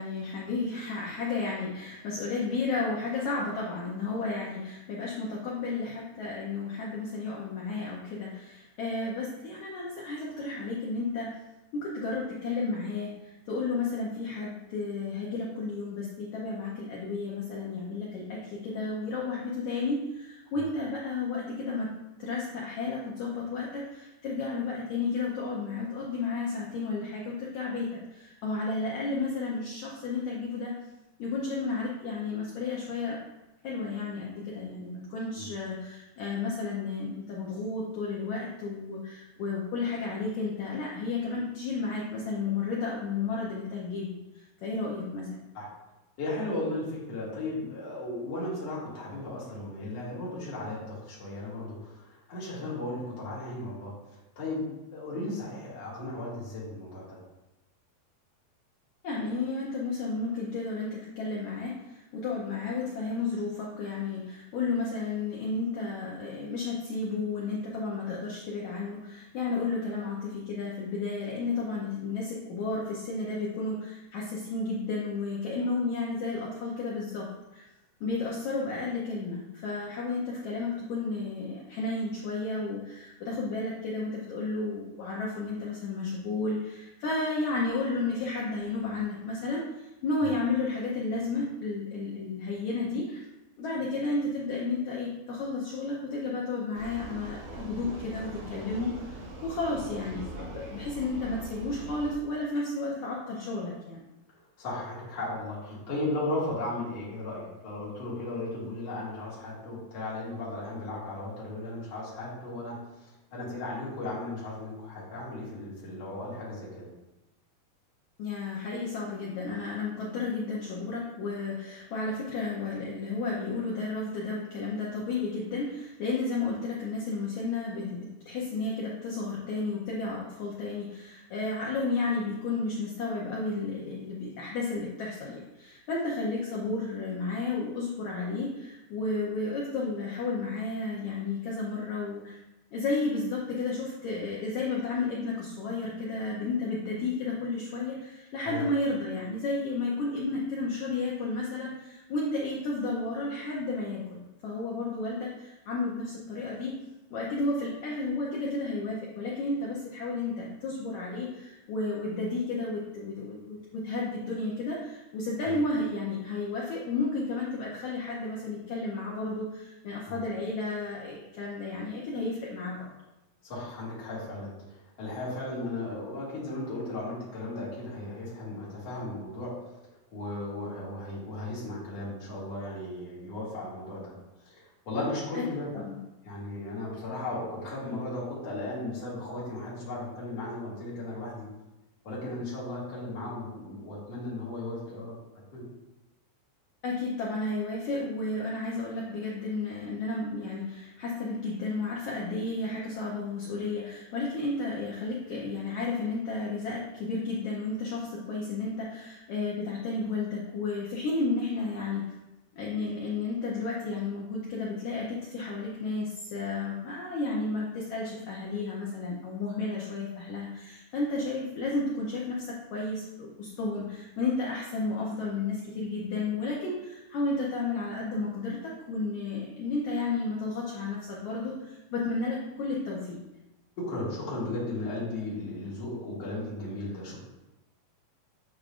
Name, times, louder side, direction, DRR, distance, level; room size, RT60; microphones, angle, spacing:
voice 1, 0.0-11.3 11.7-21.9 22.2-30.7 31.2-33.2 33.6-45.4 59.0-77.6 78.0-93.2 93.6-104.0 118.2-142.4 142.7-156.8 157.1-172.9 185.3-185.4 185.7-186.0 196.8-212.0 212.5-233.2, left 3 dB, 80° left, -4 dB, 1.6 m, -32 dB
voice 2, 46.2-57.2 90.2-90.3 104.6-116.8 148.4-148.6 165.4-165.5 170.1-170.2 173.4-179.5 180.1-184.1 184.5-185.7 186.2-191.5 192.0-195.1 195.5-195.7 233.8-237.2, left 2 dB, 45° left, -7 dB, 2.7 m, -36 dB
Vehicle, 96.7-102.2, right 2 dB, 75° right, 3.1 m, -42 dB
8.9 x 4.8 x 2.5 m, 1.0 s
omnidirectional pair, 4.4 m